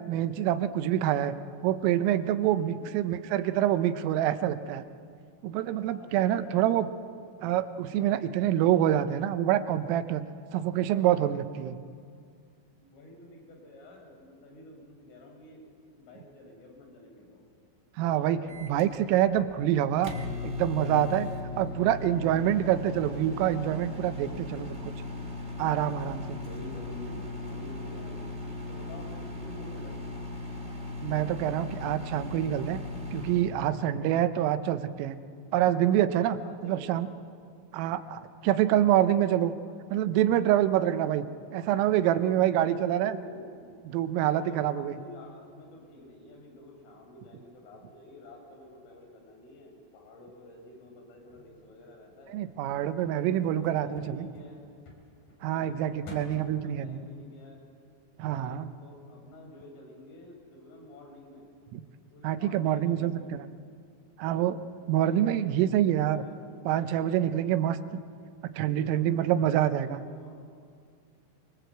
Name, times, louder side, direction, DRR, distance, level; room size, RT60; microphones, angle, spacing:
voice 1, 0.0-1.3 1.6-4.9 5.4-6.9 7.4-10.2 10.5-11.8 18.0-20.1 20.4-24.9 25.6-26.4 31.0-32.8 33.1-35.2 35.5-36.4 36.6-37.1 37.7-39.5 39.9-41.3 41.5-43.2 43.9-45.0 52.3-54.3 55.4-57.1 58.2-58.7 61.7-61.8 62.2-63.5 64.2-64.6 64.9-66.2 66.7-68.0 68.6-70.0, right 11 dB, 90° right, 11 dB, 3.6 m, -26 dB
voice 2, 1.0-1.4 2.5-2.9 5.6-6.9 12.8-15.6 16.0-17.4 18.3-18.6 26.3-28.3 28.7-30.1 36.4-37.0 39.6-39.8 42.4-43.8 44.3-52.4 53.1-54.7 55.5-57.6 58.3-61.5 62.1-63.4 65.0-66.4 68.6-70.5, left 2 dB, 75° left, 1 dB, 7.6 m, -49 dB
Microwave oven, 18.5-33.6, left 2 dB, 30° right, 1.1 m, -38 dB
sound 1, 51.3-56.8, left 3 dB, 45° left, 4.5 m, -52 dB
26.5 x 24.0 x 8.1 m, 2.2 s
omnidirectional pair, 5.7 m